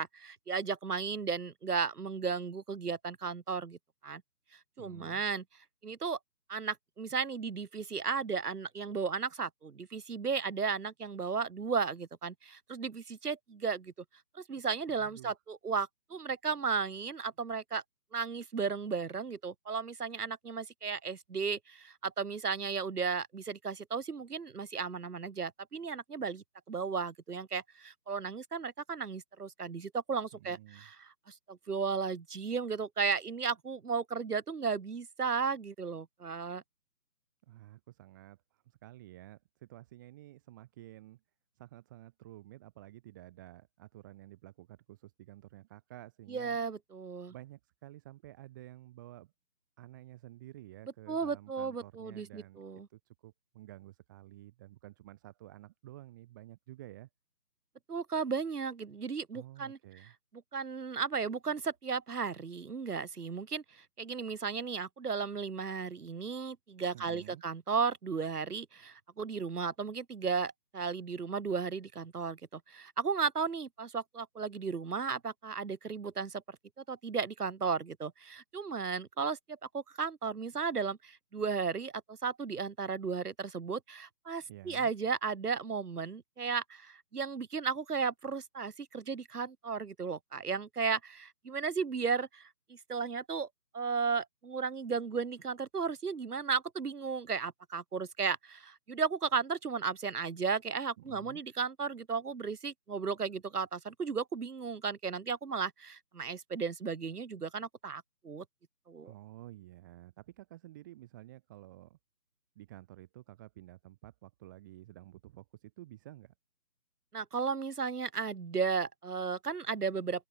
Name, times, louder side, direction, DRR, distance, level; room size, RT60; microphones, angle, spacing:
voice 1, 0.0-4.2 4.5-5.4 5.8-6.2 6.5-13.9 14.3-17.8 18.1-36.6 46.3-47.3 51.1-52.9 57.9-59.8 60.5-93.5 93.7-108.4 108.9-109.1 117.1-120.3, right 5 dB, 65° right, 1.4 m, -35 dB
voice 2, 4.8-5.2 14.9-15.3 30.3-30.9 37.5-41.2 41.5-46.6 47.3-49.3 49.8-52.6 52.9-57.1 59.3-60.1 66.9-67.4 84.5-84.9 101.0-101.4 109.0-112.0 112.5-116.3, right 15 dB, 10° right, 2.9 m, -51 dB
open air
figure-of-eight pair, 165°, 49 cm